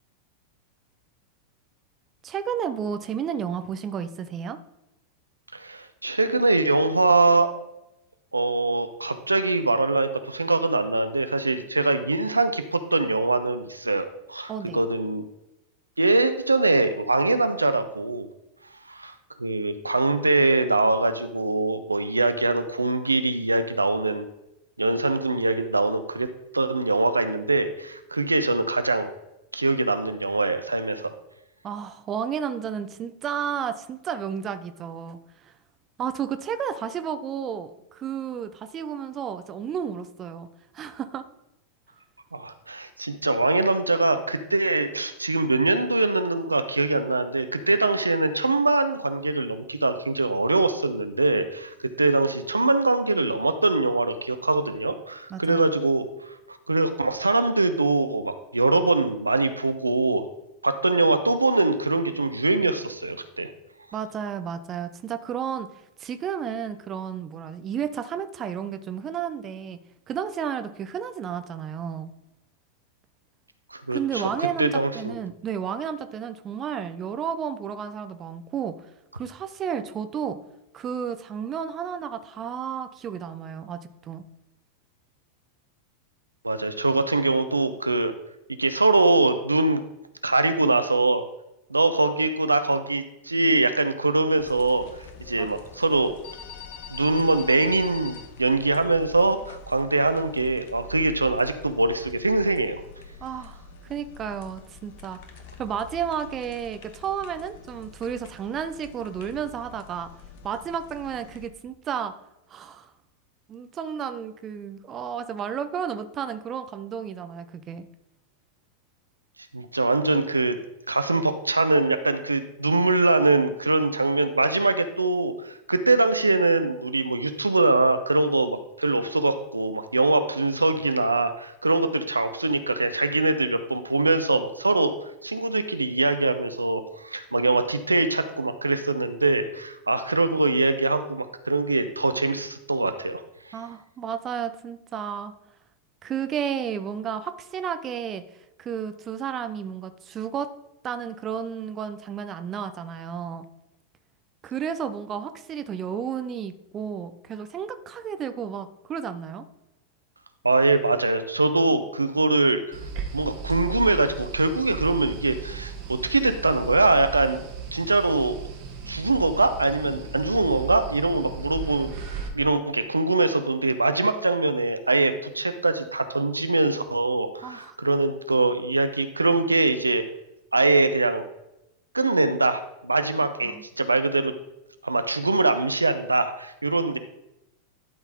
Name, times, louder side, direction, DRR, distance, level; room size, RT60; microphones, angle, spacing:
voice 1, 2.2-4.6 14.5-14.8 31.6-35.5 36.0-40.5 40.7-41.2 55.3-55.7 63.9-65.7 66.0-69.8 70.1-72.1 73.9-78.7 79.1-80.4 80.7-84.2 95.4-95.5 103.2-103.6 103.9-105.2 105.6-110.1 110.4-112.1 112.5-112.9 113.5-117.9 143.5-145.3 146.0-148.2 148.6-150.5 150.8-153.5 154.4-159.4 177.4-177.8 183.2-183.6, right 8 dB, 30° right, 9 dB, 0.6 m, -32 dB
voice 2, 5.5-7.5 8.3-15.3 16.0-18.3 18.9-19.1 19.4-24.2 24.8-26.3 26.5-29.1 29.5-31.1 42.3-56.1 56.5-60.3 60.6-63.5 73.7-75.1 86.4-88.1 88.6-89.8 90.2-91.2 91.7-94.9 95.3-96.1 96.9-102.8 119.5-120.6 120.9-143.2 143.5-143.6 160.4-162.8 163.1-167.4 167.7-168.4 168.9-171.9 172.3-180.0 180.5-181.2 181.9-184.3 184.8-187.0, right 2 dB, 80° right, 10 dB, 0.5 m, -23 dB
sound 1, 94.4-111.5, left 4 dB, 50° left, 1.1 m, -45 dB
sound 2, 162.7-172.3, right 6 dB, 45° right, 1.4 m, -36 dB
11.5 x 4.0 x 4.0 m, 0.91 s
figure-of-eight pair, 90°, 0 cm